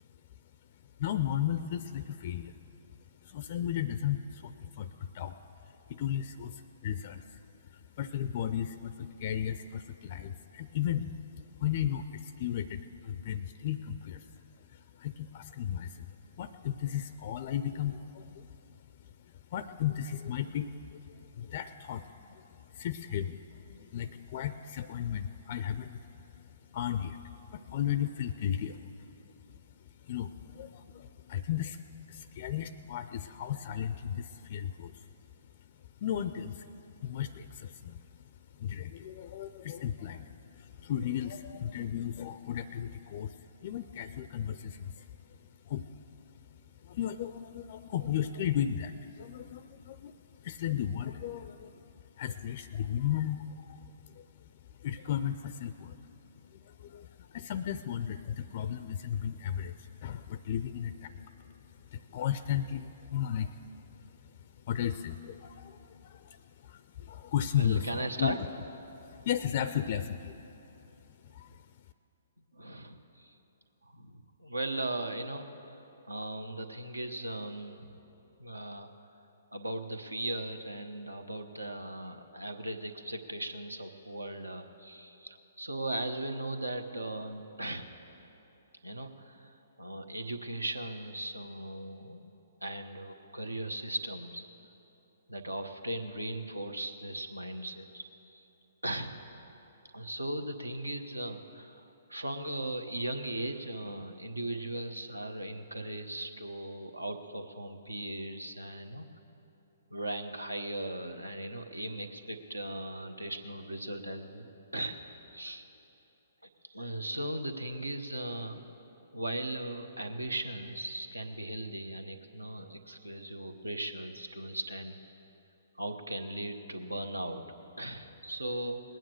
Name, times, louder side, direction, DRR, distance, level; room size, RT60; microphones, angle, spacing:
voice 1, 1.0-2.5 3.2-5.4 5.9-7.4 8.0-14.3 14.7-16.1 16.4-18.5 19.5-22.4 22.7-23.4 23.7-26.0 26.7-27.2 27.5-28.8 30.1-31.8 32.1-35.0 36.0-36.7 37.0-38.0 38.6-45.1 45.7-45.8 46.8-50.1 50.4-51.7 52.2-54.2 54.8-56.0 56.5-61.2 61.9-63.6 64.7-68.4 68.9-70.4 71.3-71.6, left 10 dB, 40° left, 12 dB, 0.4 m, -35 dB
voice 2, 67.5-68.4 72.5-73.4 73.8-75.8 76.1-77.9 78.4-78.9 79.5-87.9 88.8-94.4 95.3-98.4 98.8-99.2 99.9-109.1 109.9-115.0 115.3-115.6 116.7-118.6 119.1-125.0 125.8-127.4 127.8-128.8, right 1 dB, 80° right, 7 dB, 1.0 m, -38 dB
19.5 x 9.2 x 6.6 m, 3.0 s
figure-of-eight pair, 125°, 0 cm